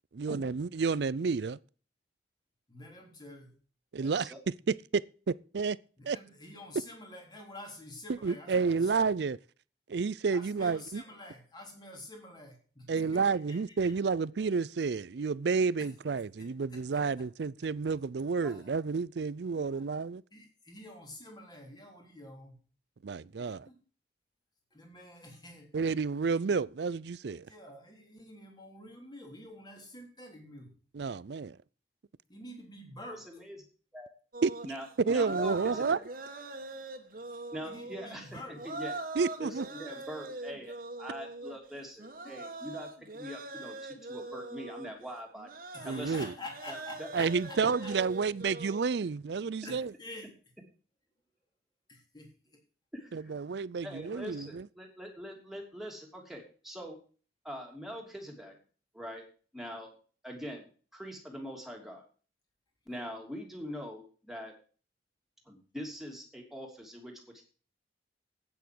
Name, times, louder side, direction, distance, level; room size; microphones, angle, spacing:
voice 1, 0.1-1.6 3.9-4.3 4.9-5.8 6.0-6.2 8.1-9.4 9.9-11.0 12.9-20.2 23.0-23.7 25.7-27.5 30.9-31.6 34.4-34.5 35.1-36.0 39.2-39.7 45.8-46.3 47.1-49.9 53.1-54.7, right 5 dB, 65° right, 0.4 m, -30 dB
voice 2, 2.7-3.5 6.0-8.9 10.3-13.6 15.8-15.9 16.4-17.3 18.4-18.7 19.5-19.9 20.3-22.6 23.4-23.8 24.7-25.8 27.5-30.7 32.3-33.3 37.3-38.7 42.2-42.3 45.7-47.9 49.6-50.3 51.9-52.6, left 1 dB, 25° left, 3.5 m, -48 dB
voice 3, 4.0-4.4 33.1-33.6 33.9-34.1 34.6-36.0 37.5-38.9 39.4-45.5 45.8-46.2 46.7-47.1 52.9-53.4 53.8-57.0 57.4-58.6 58.9-59.3 59.5-59.9 60.2-62.0 62.9-64.5 65.5-67.4, equal, ahead, 3.0 m, -43 dB
sound 1, 34.3-44.9 45.3-48.8, right 2 dB, 50° right, 1.7 m, -42 dB
9.1 x 8.2 x 7.8 m
head